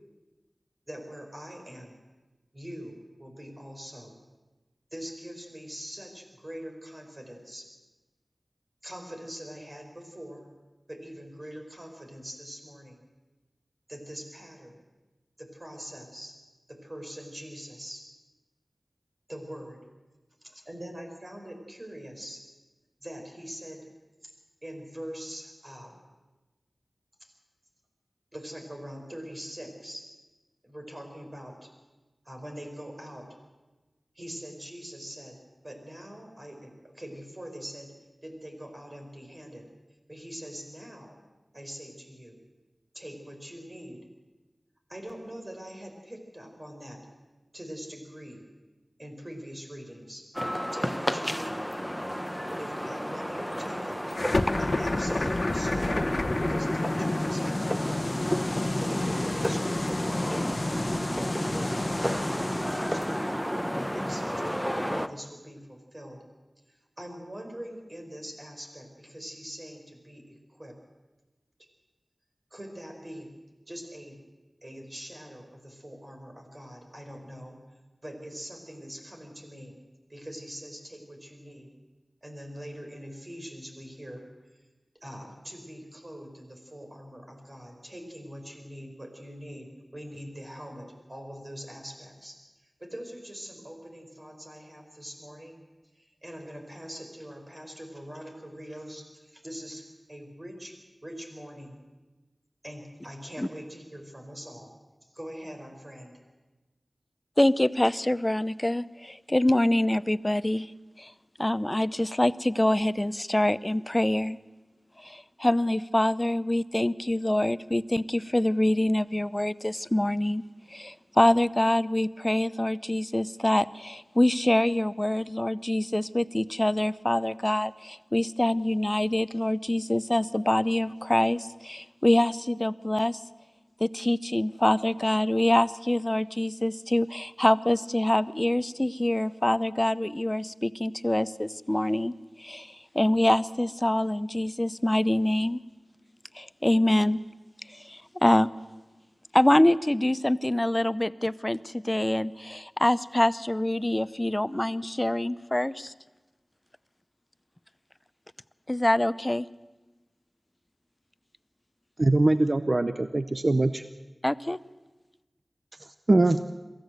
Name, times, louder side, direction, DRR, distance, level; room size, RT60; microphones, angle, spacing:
voice 1, 0.9-2.0 2.5-4.1 4.9-7.7 8.8-10.5 10.9-13.0 13.9-14.8 15.4-16.3 16.7-18.0 19.3-19.8 20.4-22.4 23.0-23.8 24.2-24.3 24.6-26.0 28.3-30.0 30.6-31.7 32.2-33.3 34.1-35.4 35.6-37.9 38.2-39.6 40.1-41.2 41.5-42.4 42.9-44.0 44.9-47.0 47.5-48.4 49.0-50.2 50.7-51.7 52.6-54.0 54.6-56.0 56.4-57.8 58.8-60.5 61.5-66.2 66.7-70.7 72.5-73.3 73.7-74.2 74.6-77.5 78.0-79.8 80.1-81.7 82.2-84.2 84.5-84.6 85.0-92.3 92.8-95.5 95.9-100.8 101.0-101.8 102.6-104.7 105.0-106.1, equal, 35° right, 2 dB, 5.0 m, -43 dB
sound 1, 50.3-65.1, equal, ahead, 1.0 m, -31 dB
sound 2, 54.1-63.3, left 2 dB, 65° left, 1.0 m, -30 dB
voice 2, 107.4-110.7 111.0-111.1 111.4-114.4 115.0-120.4 120.7-133.2 133.8-142.1 142.4-145.6 146.3-147.2 147.7-148.5 149.3-155.9 158.7-159.5 164.2-164.6, left 1 dB, 25° left, 16 dB, 0.6 m, -25 dB
voice 3, 162.0-163.8 166.1-166.4, right 2 dB, 55° right, 10 dB, 0.7 m, -22 dB
23.0 x 15.5 x 7.9 m, 1.2 s
wide cardioid pair, 50°, 0 cm